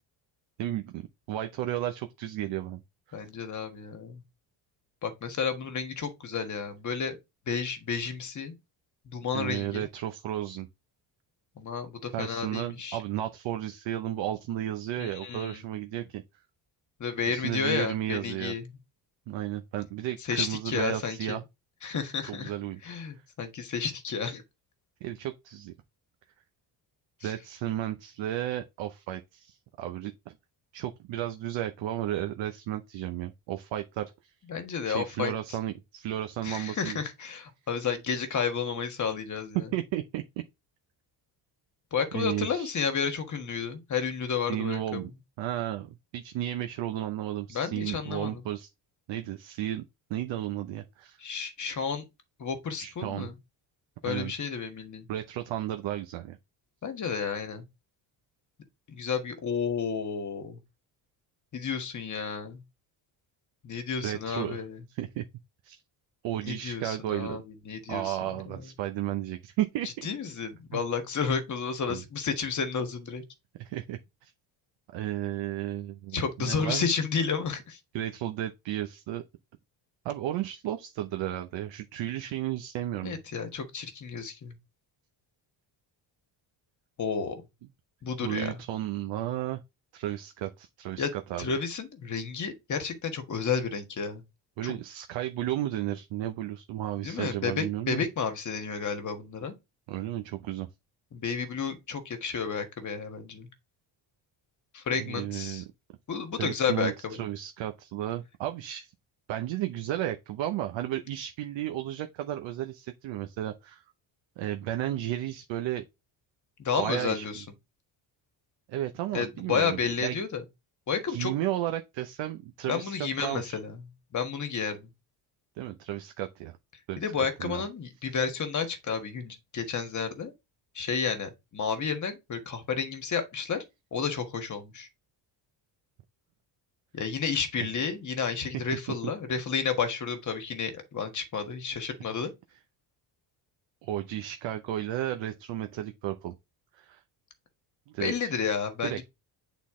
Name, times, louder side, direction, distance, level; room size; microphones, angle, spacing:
voice 1, 0.6-2.8 3.1-3.2 9.3-10.7 12.1-16.2 17.3-18.5 19.3-21.4 21.9-22.0 22.2-22.8 25.0-25.7 27.2-30.3 30.7-34.3 34.8-37.0 39.7-40.2 42.1-42.7 44.5-45.1 45.4-48.7 49.1-49.8 50.1-51.2 52.8-53.3 54.1-54.3 55.1-56.4 63.9-64.6 64.9-65.2 65.6-65.8 66.2-67.4 67.9-70.1 70.7-70.8 71.9-72.0 73.6-74.3 74.9-76.9 77.9-79.2 80.0-83.2 88.2-89.6 89.9-91.6 94.6-98.1 99.9-100.7 104.9-105.6 106.4-108.9 109.3-113.8 114.4-115.8 116.8-117.4 118.7-120.2 121.1-122.9 123.2-123.6 125.6-126.6 126.9-127.1 127.4-127.6 137.6-137.7 143.8-146.4 146.7-147.0 147.9-148.3 148.8-149.0, right 12 dB, 80° right, 0.8 m, -33 dB
voice 2, 3.1-4.2 5.0-7.2 7.5-8.5 9.1-9.9 11.6-13.0 15.0-15.6 17.0-18.7 20.3-21.4 21.8-22.5 22.8-24.4 27.2-27.3 34.5-35.3 36.4-39.7 41.9-45.1 47.5-48.4 51.2-52.0 52.4-53.3 54.0-55.1 56.8-57.6 58.9-60.6 61.5-62.6 63.6-64.8 66.5-68.6 70.0-73.2 76.1-77.8 83.0-84.6 87.0-87.4 88.0-88.5 91.0-91.1 91.4-94.2 94.6-94.7 97.0-99.5 101.1-103.5 104.7-105.6 106.1-107.2 116.6-117.4 119.1-120.4 120.9-121.3 122.7-123.8 124.1-124.9 127.0-130.3 130.7-133.6 133.9-134.9 136.9-142.3 148.0-149.0, left 6 dB, 40° left, 1.5 m, -31 dB
8.4 x 4.0 x 3.7 m
cardioid pair, 130°, 45 cm